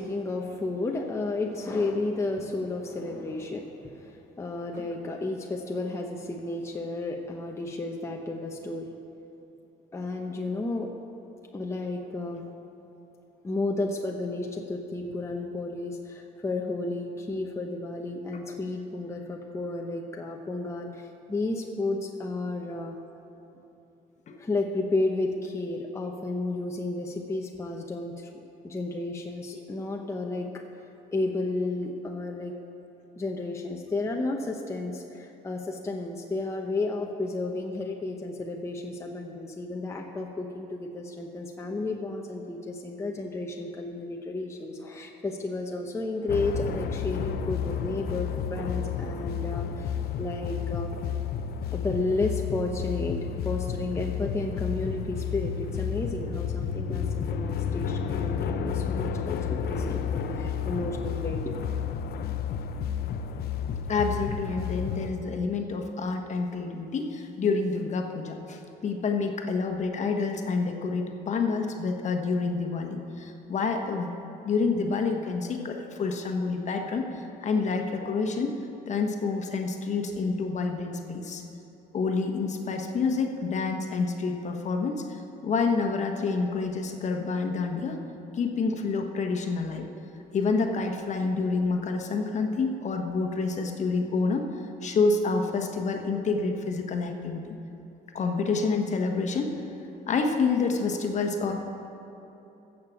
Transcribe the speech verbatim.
Speaking of food, uh, it's really the soul of celebration. Uh, like uh, each festival has a signature uh, dishes that tell a story. And you know, like uh, modaks for Ganesh Chaturthi, Puran Polis for Holi, Kheer for Diwali, and sweet pongal for po- like uh, Pongal. These foods are uh, like prepared with kheer, often using recipes passed down through generations, not uh, like able uh, like generations. They are not sustenance, uh, sustenance. They are way of preserving heritage and celebrations abundance. Even the act of cooking together strengthens family bonds and teaches younger generation culinary traditions. Festivals also encourage uh, like sharing food with neighbors, friends, and uh, like. Uh, the less fortunate, fostering empathy and community spirit. It's amazing how something as simple as taste can carry so much cultural history and emotional weight. Absolutely, and then there is the element of art and creativity during Durga Puja. People make elaborate idols and decorate pandals with uh, during Diwali. While uh, during Diwali, you can see colorful Rangoli pattern and light decoration turns homes and streets into vibrant space. Holi inspires music, dance, and street performance, while Navaratri encourages Garba and Dandiya, keeping folk tradition alive. Even the kite flying during Makara Sankranti or boat races during Onam shows how festival integrate physical activity, competition and celebration. I feel that festivals are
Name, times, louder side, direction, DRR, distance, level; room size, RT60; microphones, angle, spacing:
voice 1, 0.0-8.9 9.9-10.9 11.5-12.4 13.4-23.0 24.4-28.3 28.6-30.6 31.1-32.6 33.2-50.9 51.7-53.2 53.4-61.5, left 2 dB, 15° left, 1 dB, 0.9 m, -32 dB
sound 1, 46.3-65.1, left 7 dB, 65° left, 0.7 m, -31 dB
voice 2, 63.9-74.2 74.4-78.5 78.9-81.4 81.9-88.0 88.3-89.9 90.3-94.5 94.8-97.4 98.1-99.6 100.1-101.5, left 4 dB, 45° left, 4 dB, 1.3 m, -28 dB
15.5 x 6.7 x 7.1 m, 3.0 s
cardioid pair, 110°, 17 cm